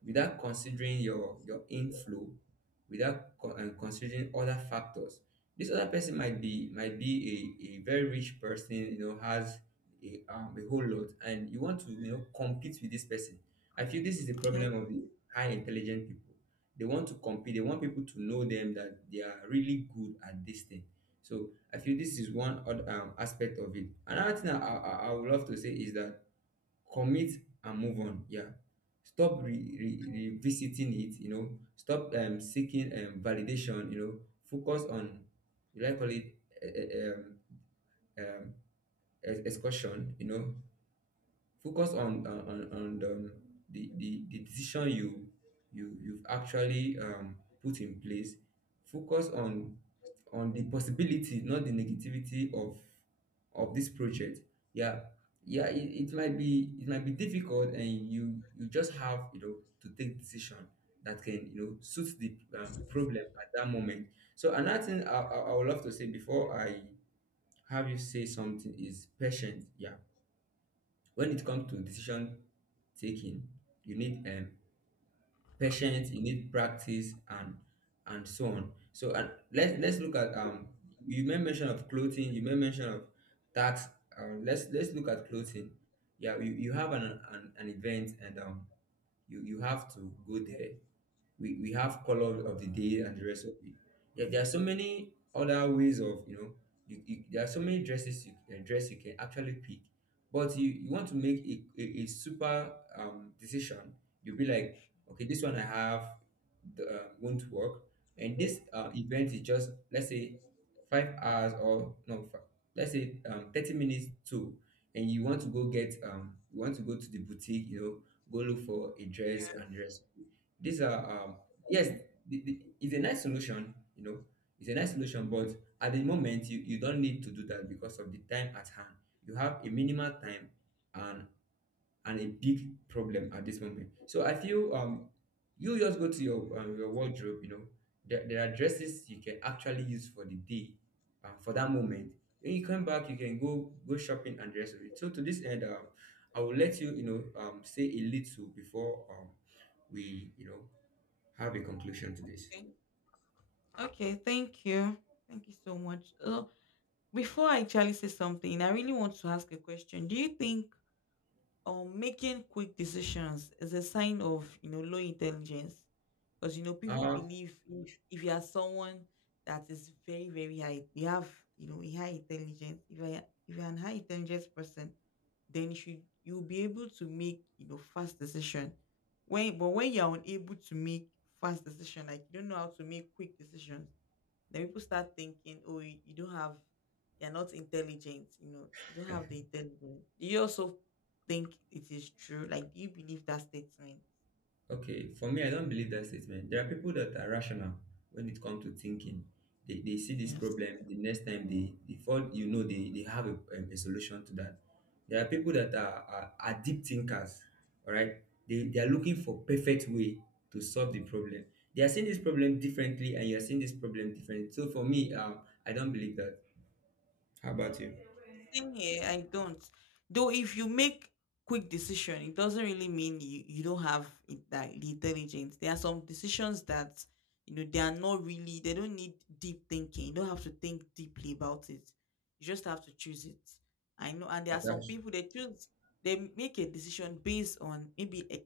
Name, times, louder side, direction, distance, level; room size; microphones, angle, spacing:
voice 1, 0.0-2.4 2.9-5.2 5.6-9.6 10.0-13.4 13.8-16.2 16.8-20.8 21.3-26.2 26.9-28.6 29.2-31.6 31.9-34.2 34.5-35.2 35.7-36.3 36.6-37.6 38.2-38.6 39.2-40.6 41.6-45.3 45.7-47.4 47.6-48.4 48.9-49.8 50.3-52.8 53.5-54.4 54.7-55.1 55.5-60.7 61.0-64.1 64.4-67.0 67.7-70.0 71.2-72.4 73.0-73.5 73.9-74.5 75.6-77.6 78.1-80.7 81.0-83.1 83.5-85.7 86.2-88.7 89.3-90.8 91.4-93.7 94.2-96.5 96.9-99.8 100.3-103.9 104.2-104.8 105.1-106.2 106.6-107.9 108.2-110.4 110.9-112.4 112.8-114.6 114.9-118.0 118.3-120.2 120.6-121.4 121.7-124.2 124.6-128.9 129.2-130.5 130.9-131.3 132.0-135.1 135.6-137.7 138.0-140.7 141.2-142.1 142.4-150.6 151.4-152.5 166.9-167.3 188.7-189.3 194.7-197.8 198.1-199.3 199.7-204.6 205.1-207.5 207.8-208.2 208.5-210.3 210.5-211.5 211.7-216.4 217.4-218.5 234.6-234.9, right 3 dB, 35° right, 0.3 m, -36 dB
voice 2, 62.6-63.0 85.3-85.4 108.4-108.5 119.4-119.6 121.6-121.7 152.2-152.7 153.7-155.0 155.3-155.4 155.7-156.4 157.1-160.6 161.7-165.7 166.4-169.0 169.5-173.2 173.5-174.9 175.5-178.7 179.3-181.0 181.4-183.9 184.5-186.6 187.2-190.7 191.3-194.0 200.2-200.4 218.5-219.6 220.1-221.0 221.5-226.9 227.5-229.1 229.4-231.8 232.4-233.3 234.0-235.6 236.0-238.4, left 5 dB, 60° left, 0.4 m, -37 dB
2.9 x 2.1 x 2.5 m
head